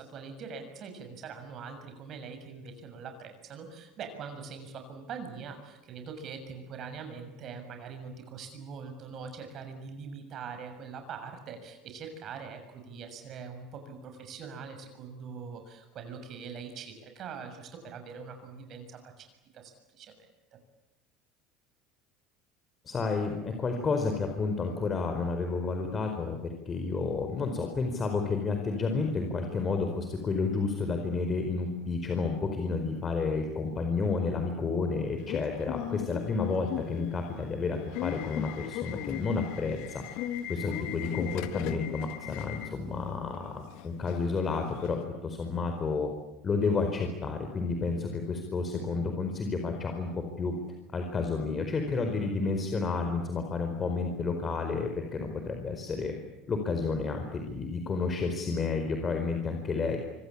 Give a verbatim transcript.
tua leggerezza e ce ne saranno altri come lei che invece non l'apprezzano. Beh, quando sei in sua compagnia, credo che temporaneamente magari non ti costi molto, no, cercare di limitare quella parte e cercare, ecco, di essere un po' più professionale secondo quello che lei cerca, giusto per avere una convivenza pacifica semplicemente. Sai, è qualcosa che appunto ancora non avevo valutato perché io, non so, pensavo che il mio atteggiamento in qualche modo fosse quello giusto da tenere in ufficio, no? Un pochino di fare il compagnone, l'amicone, eccetera. Questa è la prima volta che mi capita di avere a che fare con una persona che non apprezza questo tipo di comportamento, ma sarà insomma un caso isolato, però tutto sommato lo devo accettare, quindi penso che questo secondo consiglio faccia un po' più al caso mio. Cercherò di ridimensionarmi, insomma, fare un po' mente locale, perché non potrebbe essere l'occasione anche di, di conoscersi meglio, probabilmente anche lei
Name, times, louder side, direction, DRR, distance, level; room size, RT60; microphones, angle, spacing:
voice 1, 0.0-19.3 19.5-20.1, right 5 dB, 50° right, 6 dB, 6.9 m, -43 dB
voice 2, 22.9-26.4 26.6-40.0 40.5-46.1 46.4-50.1 50.4-50.6 50.9-56.1 56.5-60.0, left 4 dB, 30° left, 5 dB, 4.6 m, -31 dB
Subway metro underground / Alarm, 35.2-45.0, left 13 dB, 70° left, 1.8 m, -39 dB
26.0 x 25.5 x 8.6 m, 0.99 s
hypercardioid pair, 90°, 0 cm